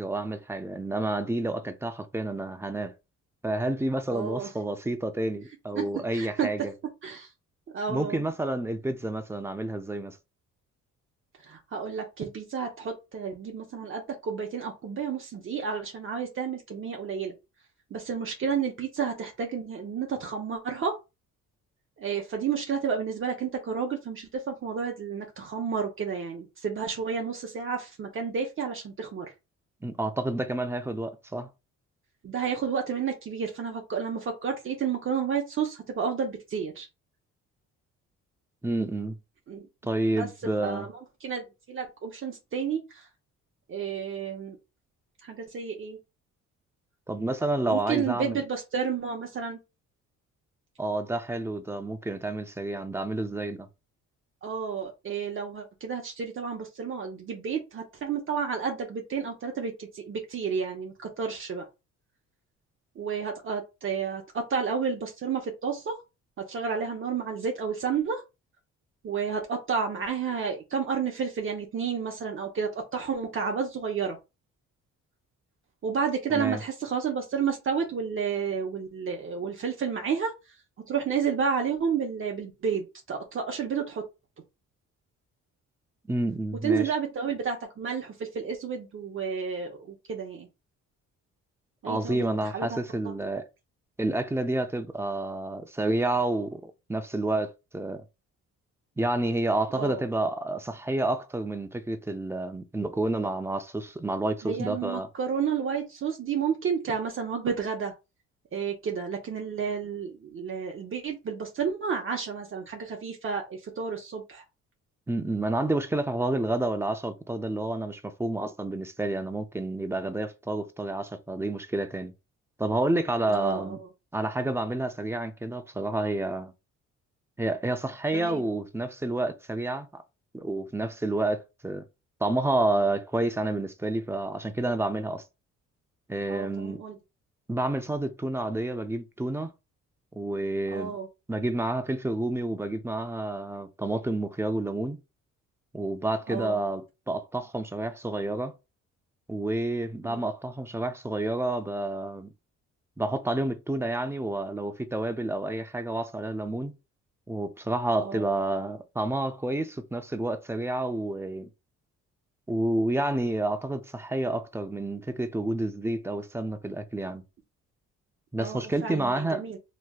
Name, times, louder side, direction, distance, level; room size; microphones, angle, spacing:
voice 1, 0.0-2.9 3.4-6.7 7.9-10.2 29.8-31.5 38.6-39.2 39.8-40.9 47.1-48.4 50.8-53.7 76.3-76.6 86.1-86.8 91.9-93.4 94.0-98.0 99.0-105.1 115.1-122.1 122.6-123.8 124.1-126.5 127.4-129.9 130.3-131.8 132.2-135.2 136.1-136.8 137.5-139.5 140.1-140.9 141.3-145.0 145.7-148.5 149.3-152.3 153.0-156.7 157.3-161.5 162.5-167.2 168.3-169.4, right 2 dB, 10° right, 0.5 m, -29 dB
voice 2, 4.1-4.5 5.8-6.5 7.0-7.3 7.7-8.3 11.4-17.3 17.9-21.0 22.0-29.3 32.2-36.9 39.5-39.7 40.1-40.3 40.6-40.9 41.2-43.1 43.7-44.6 45.2-46.0 47.7-49.6 54.4-61.7 63.0-66.0 66.5-68.2 69.0-74.2 75.8-80.6 80.9-84.0 86.6-90.5 91.8-92.8 93.0-93.1 99.7-100.0 104.4-107.9 108.5-114.4 123.3-123.8 128.1-128.4 136.3-137.0 140.7-141.1 146.3-146.6 150.0-150.2 158.0-158.4 168.4-169.6, right 6 dB, 45° right, 0.7 m, -31 dB
3.2 x 2.9 x 2.3 m
cardioid pair, 90°, 30 cm